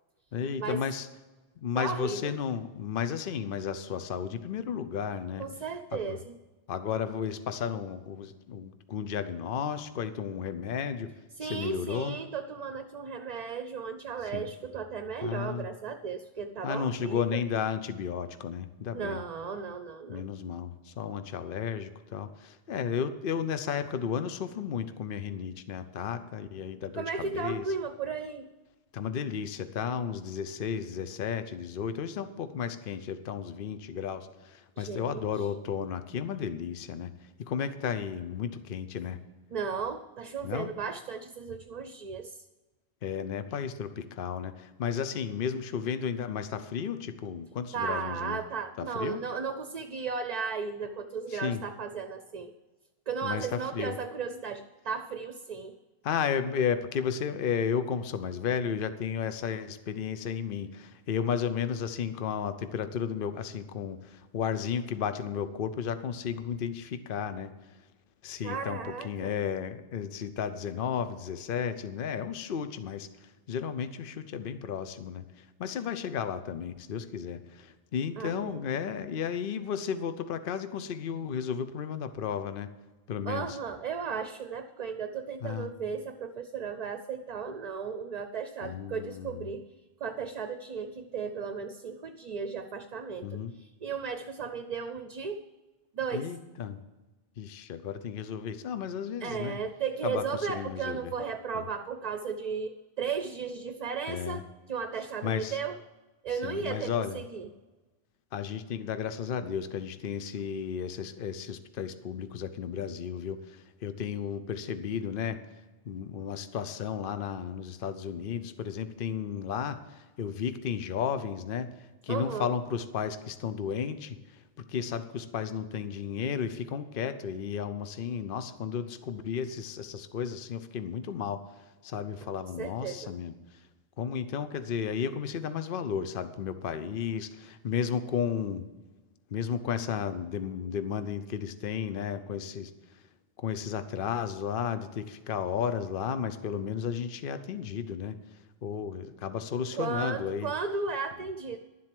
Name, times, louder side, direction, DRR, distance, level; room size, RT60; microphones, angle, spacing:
voice 1, 0.3-1.1 1.6-5.4 5.9-6.2 6.7-11.1 11.4-12.2 14.3-14.5 15.2-15.7 16.6-19.2 20.1-27.6 28.9-37.1 37.4-39.2 40.4-40.7 43.0-48.4 48.8-49.2 51.3-51.6 53.2-54.0 56.0-67.5 68.2-82.7 83.1-83.6 85.4-85.7 88.6-89.5 93.2-93.5 96.1-96.8 97.4-99.6 100.0-101.1 101.5-101.6 104.1-104.4 105.2-105.6 106.4-107.2 108.3-115.4 115.8-121.7 122.0-124.4 124.7-131.4 131.8-133.3 134.0-138.6 139.3-142.7 143.4-148.2 148.6-150.5, left 7 dB, 60° left, 11 dB, 0.9 m, -33 dB
voice 2, 1.7-2.4 5.4-6.4 11.4-17.4 18.9-20.3 26.9-28.5 34.8-35.5 39.5-42.4 47.7-52.5 53.1-55.7 68.4-69.3 78.2-78.6 83.2-89.7 90.0-95.4 95.9-96.3 99.2-105.8 106.2-107.5 122.1-122.5 132.6-133.1 149.7-151.6, right 5 dB, 45° right, 9 dB, 0.7 m, -35 dB
11.5 x 7.6 x 7.6 m, 1.2 s
omnidirectional pair, 1.1 m